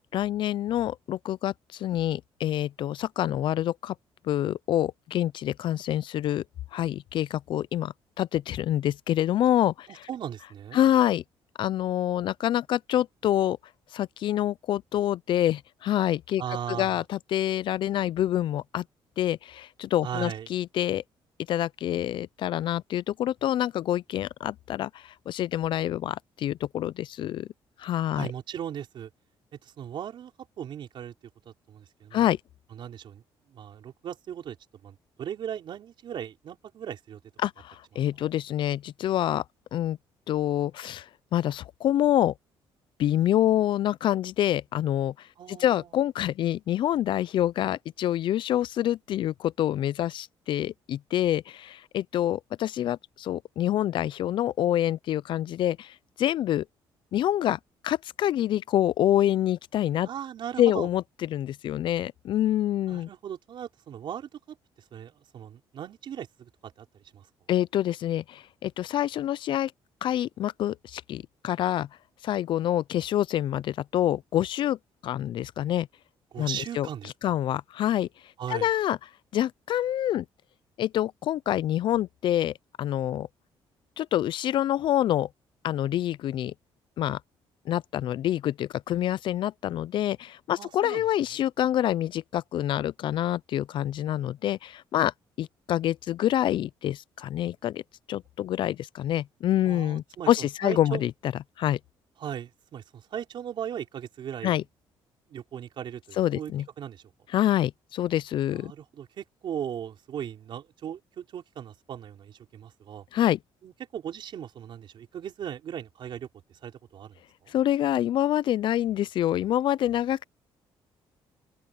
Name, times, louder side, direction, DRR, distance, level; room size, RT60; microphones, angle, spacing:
voice 1, 0.1-3.9 4.3-6.4 6.7-9.9 10.7-11.2 11.6-13.6 13.9-16.4 16.7-18.8 19.2-21.0 21.5-27.5 27.8-28.3 32.1-32.4 37.4-39.4 39.7-40.0 40.3-41.1 41.3-42.3 43.0-45.1 45.5-56.6 57.1-60.1 60.6-63.1 67.5-69.7 70.0-71.9 72.2-74.8 75.0-75.9 76.4-76.9 77.2-78.1 78.5-79.0 79.3-80.2 80.8-83.3 84.0-85.3 85.6-86.5 87.0-87.2 87.7-95.1 95.4-97.8 98.1-101.1 101.6-101.8 104.4-104.6 106.2-106.6 107.3-108.7 113.1-113.4 117.5-120.2, left 12 dB, 55° left, 0.3 m, -26 dB
voice 2, 9.9-10.8 16.4-17.0 20.0-20.5 28.1-29.1 29.6-30.3 30.6-31.1 31.7-32.3 32.7-33.2 33.5-34.6 34.8-37.2 45.4-45.9 60.0-60.9 62.9-64.6 64.9-67.3 76.3-77.4 78.4-78.7 90.5-91.1 99.6-101.0 102.2-104.6 105.3-106.5 106.8-107.0 108.5-113.0 113.6-116.3 116.6-117.5, right 9 dB, 55° right, 4.4 m, -38 dB
open air
cardioid pair, 140°, 10 cm